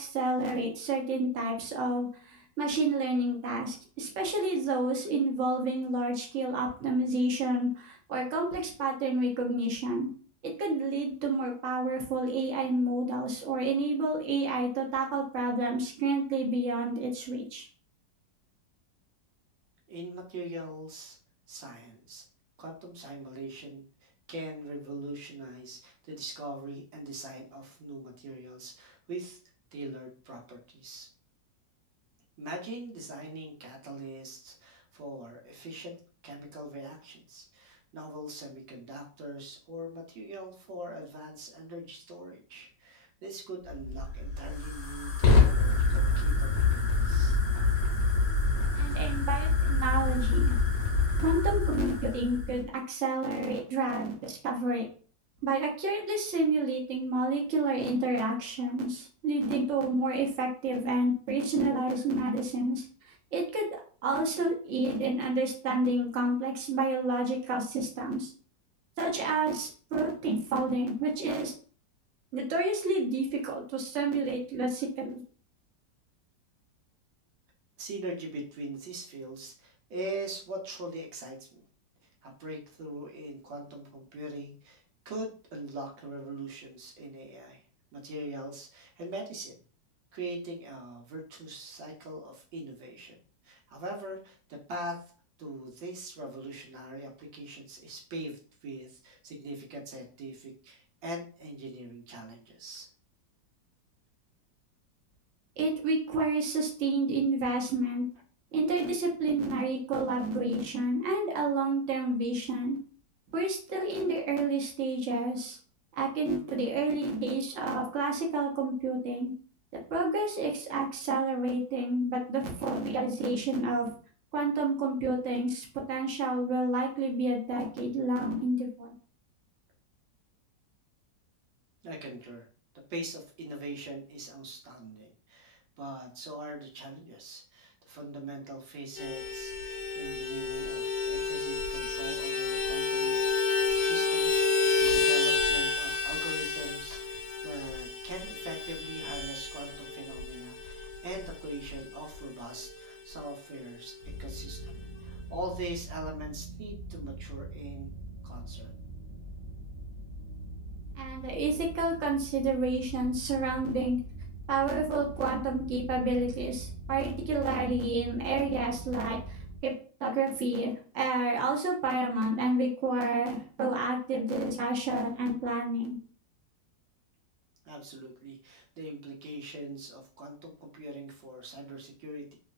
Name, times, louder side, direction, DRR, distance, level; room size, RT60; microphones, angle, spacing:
voice 1, 0.0-10.1 10.4-17.7 48.8-50.5 51.2-54.8 55.4-62.9 63.3-63.7 64.0-68.3 69.0-71.5 72.3-75.2 105.6-108.0 108.5-112.8 113.3-115.6 116.0-119.3 119.9-123.9 124.3-128.9 161.0-164.0 164.5-169.2 169.6-169.7 170.0-176.0, right 2 dB, 50° right, -1 dB, 0.9 m, -30 dB
voice 2, 19.9-21.2 21.5-22.2 22.6-29.4 29.7-31.1 32.4-36.0 36.2-47.4 77.8-81.7 82.2-87.6 87.9-89.5 90.1-93.2 93.4-95.0 95.4-102.9 131.8-132.5 132.9-153.9 154.2-157.9 158.2-158.7 177.6-182.4, right 1 dB, 85° right, 1 dB, 1.6 m, -42 dB
Fire, 43.7-52.6, left 3 dB, 50° left, 0.8 m, -26 dB
Vehicle horn car horn honking, 139.0-152.9 153.1-153.3 153.6-153.8 154.0-154.7, left 4 dB, 85° left, 1.3 m, -30 dB
sound 1, 154.0-169.6, right 2 dB, 70° right, 0.5 m, -42 dB
3.0 x 3.0 x 2.5 m, 0.41 s
omnidirectional pair, 2.0 m